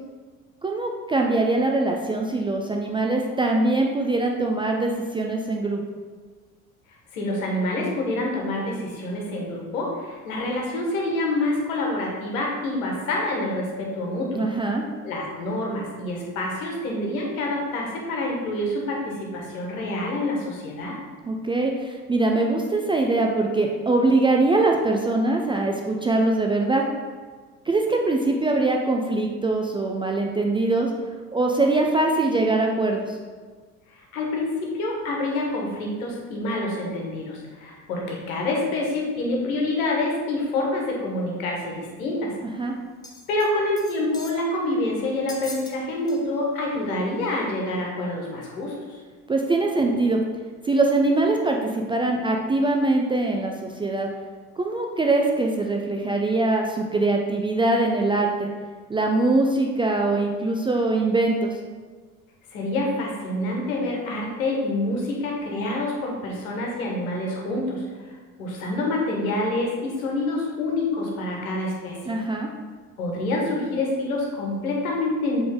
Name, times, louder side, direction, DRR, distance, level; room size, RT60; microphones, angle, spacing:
voice 1, 0.6-5.8 14.3-14.8 21.3-26.9 27.7-30.9 31.3-33.2 42.6-42.8 49.3-50.2 50.6-54.1 54.6-58.5 58.9-61.6 72.0-72.5, right 2 dB, 10° right, 1 dB, 0.4 m, -22 dB
voice 2, 7.1-14.4 15.0-20.9 33.9-42.3 43.3-49.0 62.5-67.8 68.4-72.0 73.0-75.4, left 2 dB, 70° left, -1 dB, 1.5 m, -27 dB
sound 1, 43.0-43.5 43.8-44.4 45.3-45.7 46.1-46.2 46.7-46.8, left 2 dB, 10° left, 0.9 m, -40 dB
7.5 x 3.6 x 3.7 m, 1.5 s
figure-of-eight pair, 60°, 44 cm